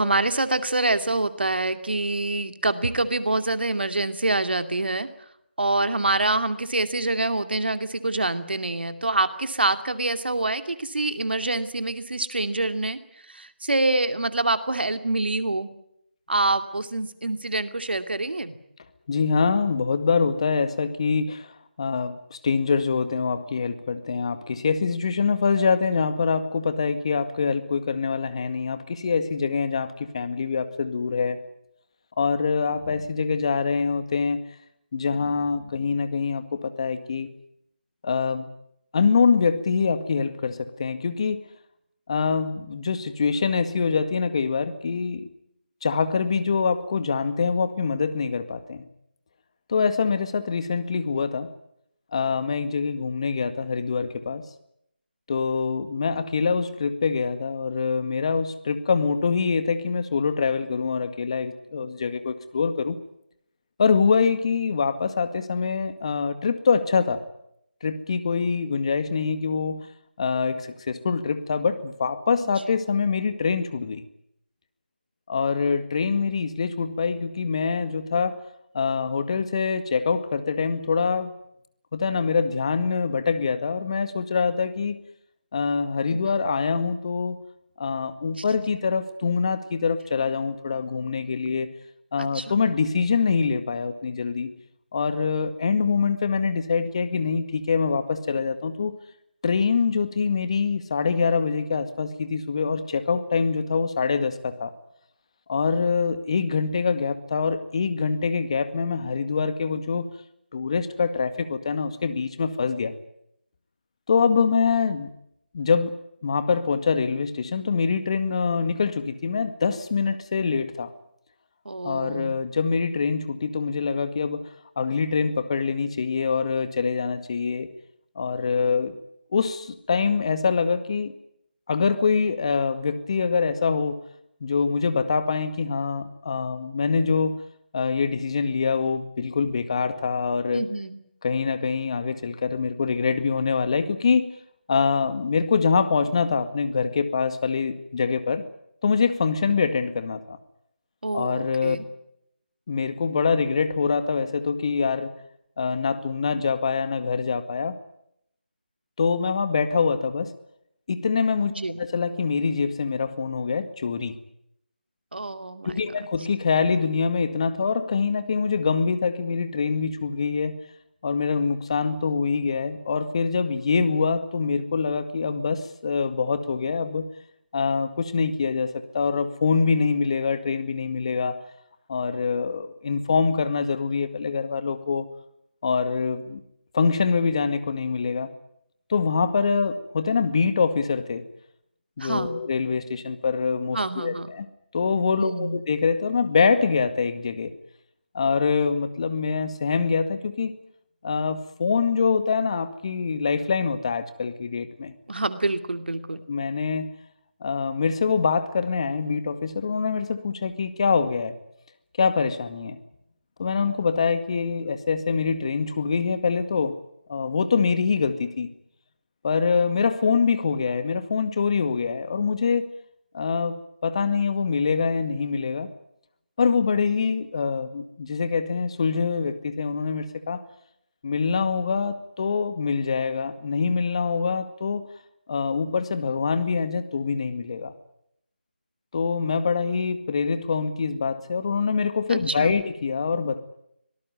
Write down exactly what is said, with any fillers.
हमारे साथ अक्सर ऐसा होता है कि कभी-कभी बहुत ज़्यादा इमरजेंसी आ जाती है और हमारा हम किसी ऐसी जगह होते हैं जहाँ किसी को जानते नहीं हैं। तो आपके साथ कभी ऐसा हुआ है कि किसी इमरजेंसी में किसी स्ट्रेंजर ने से मतलब आपको हेल्प मिली हो? आप उस इंस इंसिडेंट को शेयर करेंगे? जी हाँ, बहुत बार होता है ऐसा कि अ, स्ट्रेंजर जो होते हैं वो आपकी हेल्प करते हैं। आप किसी ऐसी सिचुएशन में फँस जाते हैं जहाँ पर आपको पता है कि आपकी हेल्प कोई करने वाला है नहीं। आप किसी ऐसी जगह हैं जहाँ आपकी फैमिली भी आपसे दूर है और आप ऐसी जगह जा रहे होते हैं जहाँ कहीं न कहीं आपको पता है कि अ, अननोन व्यक्ति ही आपकी हेल्प कर सकते हैं क्योंकि अ, जो सिचुएशन ऐसी हो जाती है ना कई बार कि चाहकर भी जो आपको जानते हैं वो आपकी मदद नहीं कर पाते हैं। तो ऐसा मेरे साथ रिसेंटली हुआ था। अ, मैं एक जगह घूमने गया था हरिद्वार के पास। तो मैं अकेला उस ट्रिप पे गया था और मेरा उस ट्रिप का मोटो ही ये था कि मैं सोलो ट्रैवल करूँ और अकेला एक उस जगह को एक्सप्लोर करूँ। पर हुआ ये कि वापस आते समय अ, ट्रिप तो अच्छा था। ट्रिप की कोई गुंजाइश नहीं है कि वो अ, एक सक्सेसफुल ट्रिप था बट वापस आते अच्छा। समय मेरी ट्रेन छूट गई। और ट्रेन मेरी इसलिए छूट पाई क्योंकि मैं जो था अ, होटल से चेकआउट करते टाइम थोड़ा होता है ना मेरा ध्यान भटक गया था और मैं सोच रहा था कि अ, हुँ, हरिद्वार हुँ। आया हूँ तो अ, ऊपर की तरफ तुंगनाथ की तरफ चला जाऊँ थोड़ा घूमने के लिए। अ, अच्छा। तो मैं डिसीजन नहीं ले पाया उतनी जल्दी और एंड मोमेंट पे मैंने डिसाइड किया कि नहीं ठीक है मैं वापस चला जाता हूँ। तो ट्रेन जो थी मेरी साढ़े ग्यारह बजे के आसपास की थी सुबह और चेकआउट टाइम जो था वो साढ़े दस का था। और एक घंटे का गैप था और एक घंटे के गैप में मैं हरिद्वार के वो जो टूरिस्ट का ट्रैफ़िक होता है ना, उसके बीच में फँस गया। तो अब मैं जब वहाँ पर पहुँचा रेलवे स्टेशन तो मेरी ट्रेन अ, निकल चुकी थी, मैं दस मिनट से लेट था। और ओह! जब मेरी ट्रेन छूटी तो मुझे लगा कि अब अगली ट्रेन पकड़ लेनी चाहिए और चले जाना चाहिए। और उस टाइम ऐसा लगा कि अगर कोई अ, व्यक्ति अगर ऐसा हो जो मुझे बता पाएँ कि हाँ अ, मैंने जो अ, ये डिसीज़न लिया वो बिल्कुल बेकार था और हुँ, हुँ। कहीं न कहीं आगे चलकर मेरे को रिग्रेट भी होने वाला है क्योंकि अ, मेरे को जहाँ पहुँचना था अपने घर के पास वाली जगह पर, तो मुझे एक फ़ंक्शन भी अटेंड करना था। ओह! और ओके। मेरे को बड़ा रिग्रेट हो रहा था वैसे तो कि यार अ, ना तुंगनाथ जा पाया, ना घर जा पाया। तो मैं वहाँ बैठा हुआ था बस, इतने में मुझे जी। पता चला कि मेरी जेब से मेरा फ़ोन हो गया है चोरी। ओह माय क्योंकि मैं खुद गॉड! की ख़याली दुनिया में इतना था और कहीं न कहीं मुझे गम भी था कि मेरी ट्रेन भी छूट गई है और मेरा नुकसान तो हो ही गया है। और फिर जब ये हुआ तो मेरे को लगा कि अब बस अ, बहुत हो गया है, अब अ, कुछ नहीं किया जा सकता और अब फ़ोन भी नहीं मिलेगा, ट्रेन भी नहीं मिलेगा और इन्फ़ॉर्म करना ज़रूरी है पहले घरवालों को और फ़ंक्शन में भी जाने को नहीं मिलेगा। तो वहाँ पर होते हैं ना बीट ऑफ़िसर थे, जो हाँ। रेलवे स्टेशन पर हाँ, मोस्टली हाँ, हाँ। रहते हैं। तो वो लोग मुझे हुँ। देख रहे थे और मैं बैठ गया था एक जगह और मतलब मैं सहम गया था क्योंकि अ, फ़ोन जो होता है ना आपकी लाइफ़लाइन होता है आजकल की डेट में। हाँ, बिल्कुल, बिल्कुल। मैंने अ, मेरे से वो बात करने आए बीट ऑफ़िसर, उन्होंने मेरे से पूछा कि क्या हो गया है? क्या परेशानी है? तो मैंने उनको बताया कि ऐसे-ऐसे मेरी ट्रेन छूट गई है पहले तो अ, वो तो मेरी ही गलती थी। पर मेरा फ़ोन भी खो गया है, मेरा फ़ोन चोरी हो गया है और मुझे अ, पता नहीं है वो मिलेगा या नहीं मिलेगा। पर वो बड़े ही अ, जिसे कहते हैं सुलझे हुए व्यक्ति थे, उन्होंने मेरे से कहा, "मिलना होगा तो मिल जाएगा, नहीं मिलना होगा तो अ, ऊपर से भगवान भी आ जाए तो भी नहीं मिलेगा।" तो मैं बड़ा ही प्रेरित हुआ उनकी इस बात से और उन्होंने मेरे को फिर अच्छा। गाइड किया और बत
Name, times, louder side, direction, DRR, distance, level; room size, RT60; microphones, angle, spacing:
voice 1, 0.0-5.1 5.6-13.0 13.3-15.7 16.3-18.5 72.4-72.8 86.1-86.4 88.4-88.5 92.2-92.6 121.6-122.3 140.5-141.0 151.0-151.8 161.5-161.8 165.1-166.0 192.0-192.4 193.7-194.3 195.2-195.6 205.1-206.2 242.1-242.6, right 2 dB, 70° right, 9 dB, 2.5 m, -26 dB
voice 2, 19.1-31.4 32.2-34.4 34.9-37.3 38.0-38.5 38.9-41.4 42.1-45.3 45.8-48.9 49.7-51.5 52.1-54.4 55.3-63.0 63.8-67.2 67.8-69.9 70.2-74.0 75.3-78.4 78.7-81.3 81.9-85.0 85.5-87.4 87.8-91.7 92.1-94.5 94.9-98.9 99.4-104.7 105.5-110.1 110.5-112.9 114.1-115.1 115.5-120.9 121.8-124.5 124.8-127.7 128.2-128.9 129.3-131.1 131.7-134.0 134.4-137.3 137.7-140.6 141.2-144.3 144.7-148.4 148.8-150.4 151.1-151.8 152.7-155.1 155.6-157.8 159.0-160.3 160.9-161.5 161.8-164.2 165.7-170.6 171.0-177.1 177.5-181.4 181.9-185.1 185.6-186.4 186.7-188.3 188.9-191.2 192.0-194.5 194.7-197.5 198.1-200.5 201.0-204.9 206.3-206.9 207.4-211.4 212.0-212.8 213.4-216.8 217.1-218.5 219.2-222.7 223.1-225.7 226.4-230.4 231.0-234.8 235.3-237.7 238.9-243.4, left 5 dB, 30° left, 10 dB, 1.9 m, -24 dB
25.0 x 18.5 x 9.5 m, 0.76 s
figure-of-eight pair, 165°, 6 cm